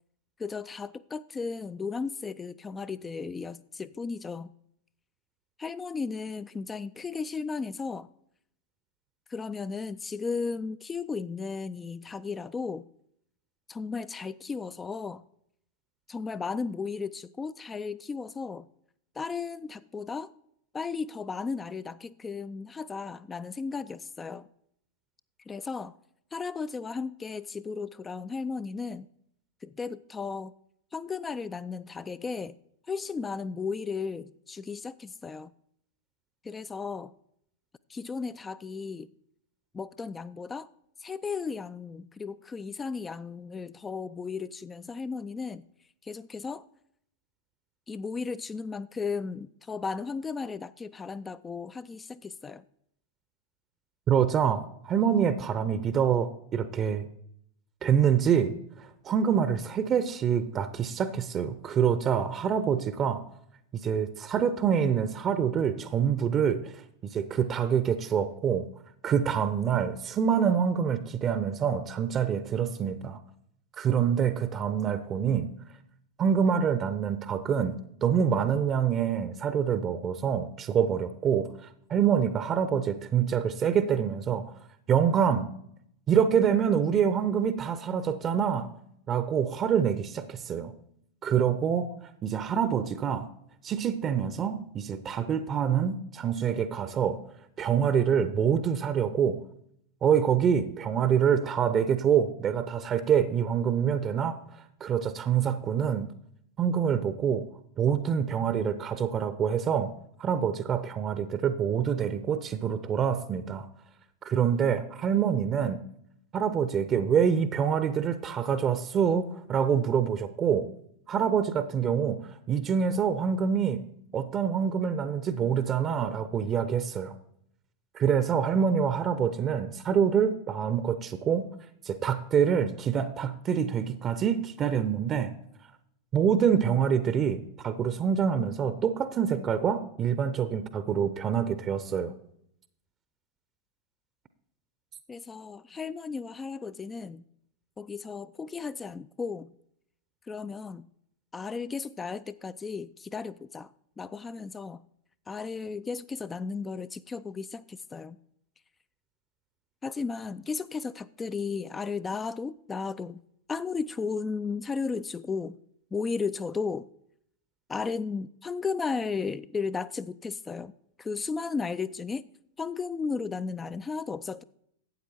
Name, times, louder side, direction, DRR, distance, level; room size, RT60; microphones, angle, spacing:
voice 1, 0.4-4.5 5.6-8.1 9.3-12.9 13.7-15.2 16.1-18.7 19.2-20.3 20.7-24.4 25.5-25.9 26.3-29.1 29.6-30.5 30.9-32.5 32.9-35.5 36.4-37.1 37.9-39.1 39.7-40.7 41.0-45.6 46.0-46.6 47.9-52.6 145.1-147.2 147.8-149.5 150.3-150.9 151.3-153.7 154.0-154.8 155.3-158.2 159.8-163.2 163.5-165.6 165.9-166.9 167.7-170.7 171.0-172.2 172.6-174.4, left 5 dB, 15° left, 14 dB, 0.3 m, -35 dB
voice 2, 54.1-57.1 57.8-63.2 63.7-68.7 69.0-73.2 73.8-75.5 76.2-81.5 81.9-84.5 84.9-85.5 86.1-88.7 89.1-90.7 91.2-91.9 92.2-93.3 93.6-97.2 97.6-99.4 100.0-104.4 104.8-106.1 106.6-107.5 107.8-109.9 110.2-113.7 114.2-115.8 116.3-120.7 121.1-123.8 124.1-127.2 127.9-131.5 131.8-135.3 136.1-142.1, right 7 dB, 30° right, 13 dB, 0.7 m, -26 dB
12.0 x 8.5 x 4.3 m, 0.71 s
figure-of-eight pair, 90°, 0 cm